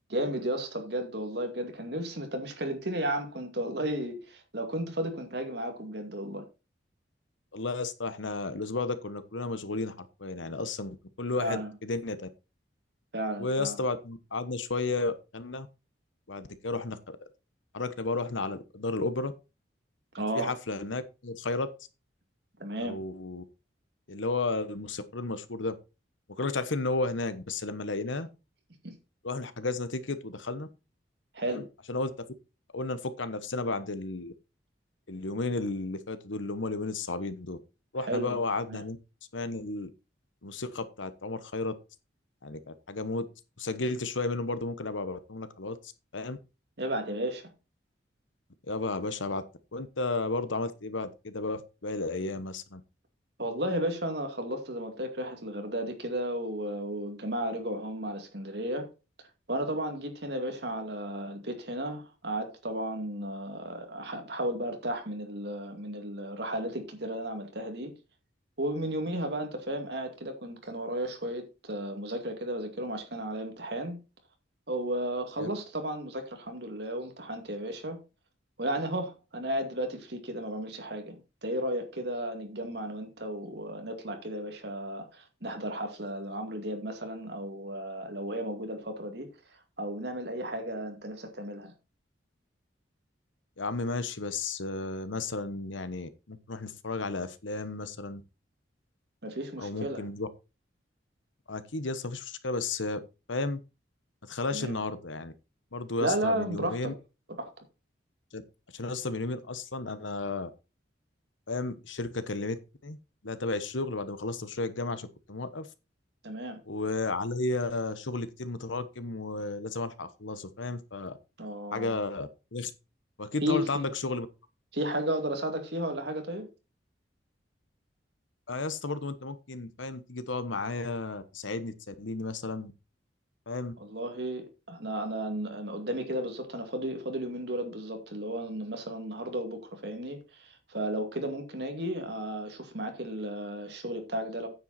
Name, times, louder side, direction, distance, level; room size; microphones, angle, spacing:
voice 1, 0.1-6.4 11.4-11.7 13.1-13.8 20.1-20.5 22.6-23.0 28.8-28.9 31.3-31.7 38.0-38.4 38.7-38.8 46.8-47.5 53.4-58.9 59.5-67.9 68.6-74.0 74.7-78.0 78.6-89.3 89.8-91.7 99.2-100.1 104.5-104.8 106.0-106.9 107.4-107.5 116.2-116.6 121.4-122.0 123.4-123.9 124.7-126.5 133.8-144.5, right 1 dB, 60° right, 2.3 m, -34 dB
voice 2, 7.5-12.2 13.4-15.7 16.3-17.2 17.7-19.3 20.3-21.7 22.8-23.4 24.1-25.7 26.3-28.3 29.2-30.7 31.5-32.3 32.7-34.3 35.1-37.6 37.9-39.0 39.3-39.9 40.4-41.7 42.4-43.3 43.6-45.8 46.1-46.4 48.7-49.4 49.7-52.8 75.4-75.5 93.6-98.2 99.6-100.3 101.5-103.0 103.3-103.6 104.2-105.3 105.7-106.9 108.3-108.4 108.7-110.5 111.5-113.0 113.2-115.7 116.7-121.2 121.7-122.7 123.2-124.3 128.5-132.7 133.5-133.7, left 3 dB, 90° left, 1.2 m, -33 dB
9.2 x 7.8 x 4.2 m
head